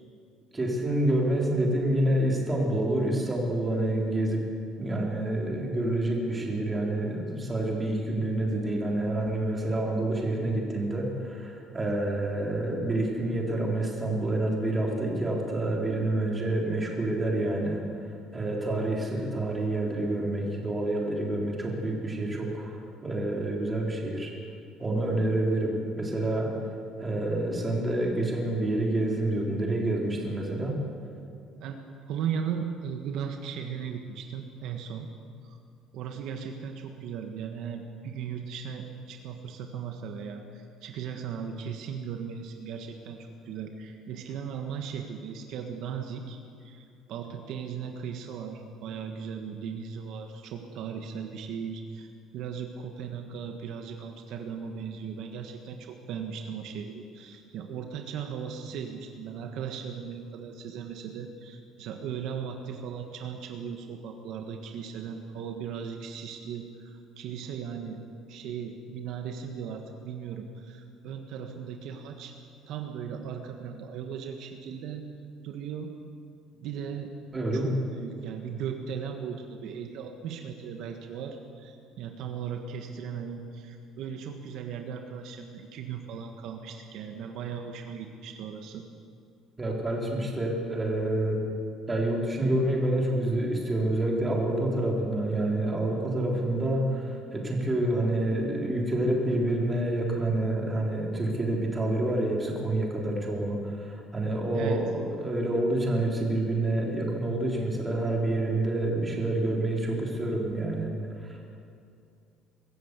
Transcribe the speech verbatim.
Kesin görmelisin dediğim yine İstanbul olur. İstanbul hani gezip yani görülecek bir şehir yani sadece bir iki günlüğüne de değil hani herhangi bir mesela Anadolu şehrine gittiğinde eee, bir iki gün yeter ama İstanbul en az bir hafta iki hafta birini bence meşgul eder yani. Eee tarihi, tarihi yerleri görmek, doğal yerleri görmek çok büyük bir şehir, çok eee, güzel bir şehir. Onu önerebilirim. Mesela eee, sen de geçen gün bir yeri gezdin diyordun. Nereye gezmiştin mesela? Ben Polonya'nın e, Gdansk şehrine gitmiştim en son. Orası gerçekten çok güzeldi. Yani eğer bir gün yurt dışına çıkma fırsatın varsa veya çıkacaksan abi kesin görmelisin. Gerçekten çok güzel. Eskiden Alman şehriydi. Eski adı Danzig. Baltık Denizi'ne kıyısı var. Bayağı güzel bir denizi var. Çok tarihsel bir şehir. Birazcık Kopenhag'a, birazcık Amsterdam'a benziyor. Ben gerçekten çok beğenmiştim o şehri. Ya ortaçağ havası sezmiştim ben. Arkadaşlarım benim kadar sezemese de mesela öğlen vakti falan çan çalıyor sokaklarda kiliseden. Hava birazcık sisli. Kilise yani şey minaresi mi diyor artık bilmiyorum. Ön tarafındaki haç tam böyle arka planda ay olacak şekilde duruyor. Bir de Evet. çok büyük yani bir gökdelen boyutunda bir elli altmış metre belki var. Yani tam olarak kestiremedim. Öyle çok güzel yerde arkadaşlarımla iki gün falan kalmıştık yani. Ben bayağı hoşuma gitmişti orası. Ya kardeşim işte eee ya yurt dışını görmeyi ben de çok iz- istiyorum. Özellikle Avrupa tarafında. Yani Avrupa tarafında e, çünkü hani ülkeler hep birbirine yakın hani hani Türkiye'de bir tabiri var ya hepsi Konya kadar çoğunu. Hani Evet. o öyle olduğu için hani hepsi birbirine yakın olduğu için mesela her bir yerinde bir şeyler görmeyi çok istiyorum yani.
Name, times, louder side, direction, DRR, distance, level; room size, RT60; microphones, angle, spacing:
voice 1, 0.5-4.5 4.8-17.8 18.3-22.8 23.0-24.3 24.8-26.5 27.0-30.8 77.3-77.8 89.6-91.4 91.9-110.9 111.2-111.6, right 1 dB, 15° right, -1 dB, 3.6 m, -28 dB
voice 2, 32.1-35.1 35.4-35.6 35.9-52.1 52.3-68.0 68.3-72.3 72.7-75.1 75.4-75.9 76.6-77.1 77.5-88.8 104.5-104.9, right 7 dB, 65° right, 4 dB, 1.5 m, -37 dB
23.0 x 14.0 x 8.3 m, 2.4 s
cardioid pair, 155°, 0 cm